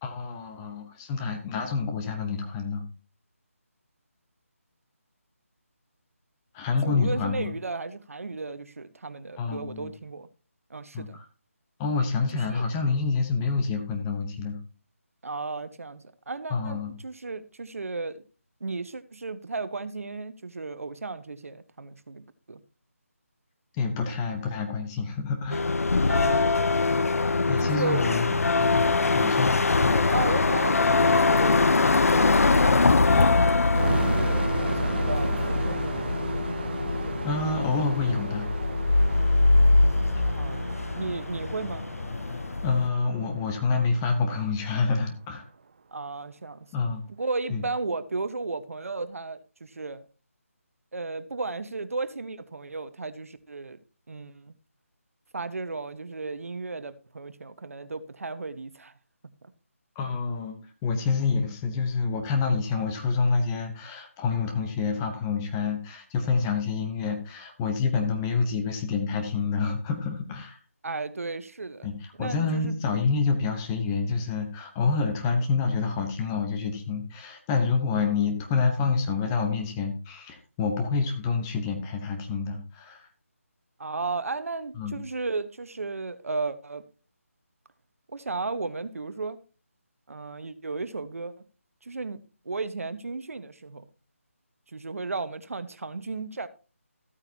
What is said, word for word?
哦，是哪哪种国家的女团呢？韩国女是无论是团吗？内娱的还是韩娱的，就是他们的歌我都哦，听过。嗯，是哦，的，哦，我想起来了，好就是像林俊杰是没有结婚的，我记得。啊这样子。啊，那那嗯，就是就是你是不是不太关心就是偶像这些他们出的歌？对，不太不太关心。对，其实我，就啊对，你说，嗯。对啊，我想问你，就是你会听那个就是音乐的那种的歌吗？嗯，偶尔会有的。啊，你你会吗？嗯，我我从来没发过朋友圈。啊，这样子。嗯，不过一对，般我，比如说我朋友，他就是，呃，不管是多亲密的朋友，他就是嗯，发这种就是音乐的朋友圈，我可能都不太会理睬。哦，我其实也是，就是我看到以前我初中那些朋友同学发朋友圈，就分享一些音乐，我基本都没有几个是点开听的。哎，对，是对，的，我这人那就是找音乐就比较随缘，就是偶尔突然听到觉得好听了，我就去听。但如果你突然放一首歌在我面前，我不会主动去点开它听的。哦，哎，那就嗯，是就是呃，我想啊，我们比如说，嗯、有有一首歌，就是你我以前军训的时候，就是会让我们唱《强军战》。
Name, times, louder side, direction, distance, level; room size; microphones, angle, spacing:
voice 1, 0.0-2.8 6.5-7.5 9.4-9.9 10.9-11.1 11.8-14.6 16.5-16.9 23.8-25.7 27.5-29.5 29.8-30.0 37.2-38.5 42.6-45.4 46.7-47.0 47.5-47.6 60.0-60.6 60.8-70.6 71.8-83.1 84.8-85.0, left 4 dB, 10° left, 0.9 m, -27 dB
voice 2, 6.8-10.3 10.7-11.2 12.3-12.7 15.2-18.2 18.6-22.6 26.0-27.0 27.6-28.2 29.8-33.0 33.9-35.8 40.3-40.7 41.0-41.9 45.9-46.7 47.1-50.0 50.9-53.8 54.1-54.5 55.3-58.9 59.4-59.5 70.8-71.9 72.2-72.8 83.8-86.9 88.1-89.4 90.1-91.3 91.8-93.8 94.7-96.5, right 3 dB, 70° right, 1.1 m, -34 dB
sound 1, 25.5-42.9, left 3 dB, 75° left, 0.5 m, -23 dB
Torpedo launch, 33.7-44.6, right 5 dB, 40° right, 0.5 m, -35 dB
14.0 x 8.9 x 2.8 m
figure-of-eight pair, 170°, 8 cm